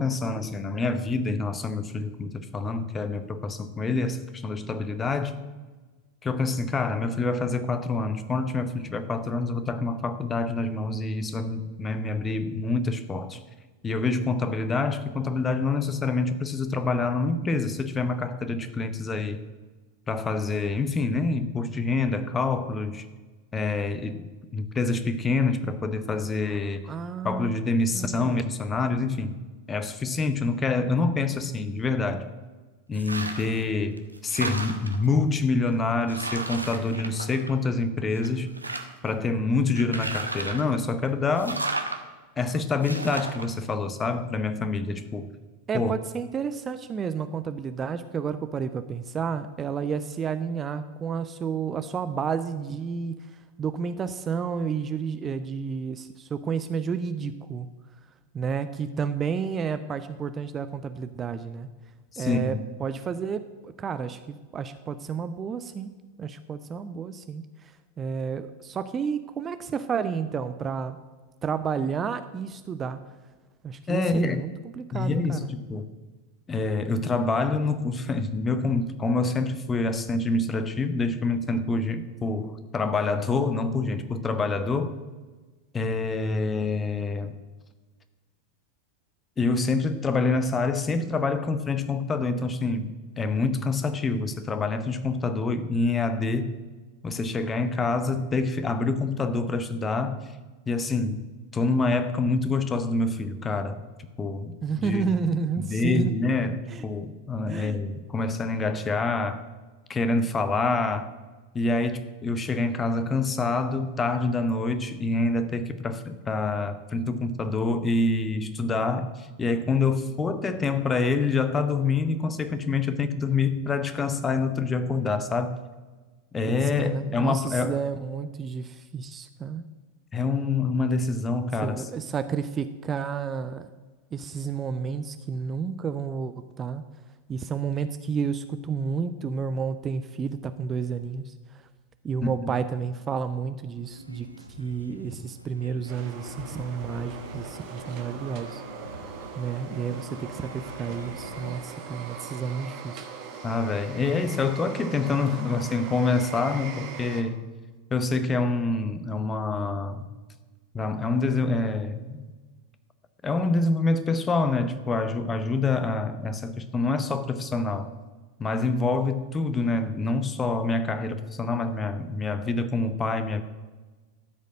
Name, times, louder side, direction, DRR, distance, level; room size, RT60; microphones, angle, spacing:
voice 1, 0.0-5.4 6.2-13.4 13.8-19.4 20.1-23.1 23.5-26.9 27.2-29.4 29.7-32.3 32.9-38.5 39.0-41.6 42.4-45.3 45.7-45.9 62.1-62.6 73.9-74.4 74.9-75.8 76.5-85.0 85.7-87.4 89.4-96.5 97.0-100.3 100.7-101.2 101.5-103.8 104.2-105.1 105.6-109.4 109.9-111.1 111.5-125.6 126.3-127.8 130.1-131.9 142.2-142.5 153.4-157.4 157.9-160.0 160.7-162.3 163.2-167.9 168.4-173.4, left 3 dB, 20° left, 10 dB, 0.8 m, -26 dB
voice 2, 26.9-27.5 27.9-28.4 45.7-53.3 53.6-57.7 58.3-61.7 62.2-65.9 66.2-67.7 68.0-71.0 71.4-73.0 73.6-75.5 104.6-106.1 106.7-106.8 107.5-107.8 126.8-129.6 131.6-133.7 134.1-136.8 137.3-141.3 142.0-144.3 144.6-148.6 149.4-153.1, right 6 dB, 25° right, 11 dB, 0.5 m, -31 dB
sound 1, 32.9-33.6 34.0-35.1 35.7-35.8 36.1-37.8 38.2-39.1 39.8-40.7 41.4-42.0 42.8-43.4, right 2 dB, 85° right, 0.8 m, -33 dB
sound 2, 143.9-151.5, equal, 90° left, 0.8 m, -43 dB
sound 3, 145.9-157.2, right 6 dB, 40° right, 1.4 m, -41 dB
13.0 x 5.2 x 7.7 m, 1.3 s
figure-of-eight pair, 90°, 0 cm